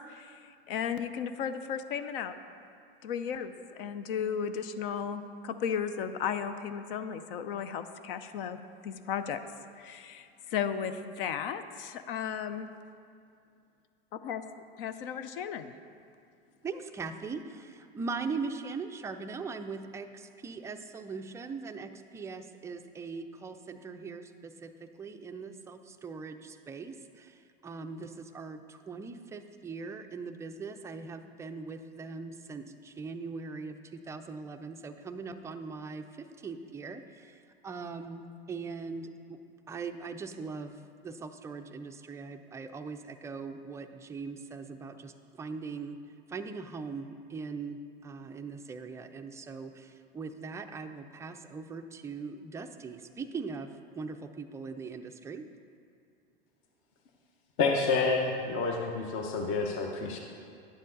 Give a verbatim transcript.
and you can defer the first payment out three years and do additional couple years of I O payments only, so it really helps to cash flow these projects. So with that, um, I'll pass, pass it over to Shannon. Thanks, Kathy. My name is Shannon Charbonneau. I'm with X P S Solutions, and X P S is a call center here specifically in the self-storage space. Um, this is our twenty-fifth year in the business. I have been with them since January of two thousand eleven, so coming up on my fifteenth year. Um, and I, I just love the self-storage industry. I, I always echo what James says about just finding finding a home in uh, in this area. And so with that, I will pass over to Dusty. Speaking of wonderful people in the industry. Thanks, Shannon. You always make me feel so good, so I appreciate it.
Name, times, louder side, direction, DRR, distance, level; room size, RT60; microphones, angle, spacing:
voice 1, 0.1-0.4 0.7-2.4 3.0-8.6 8.8-9.4 9.8-12.7 14.1-14.4 14.8-15.7, left 7 dB, 65° left, 10 dB, 0.6 m, -35 dB
voice 2, 16.6-39.4 39.7-46.0 46.3-55.5, right 4 dB, 10° right, 6 dB, 0.3 m, -41 dB
voice 3, 57.6-60.2, left 4 dB, 45° left, 1 dB, 0.9 m, -28 dB
10.0 x 7.3 x 3.9 m, 2.4 s
hypercardioid pair, 110°, 30 cm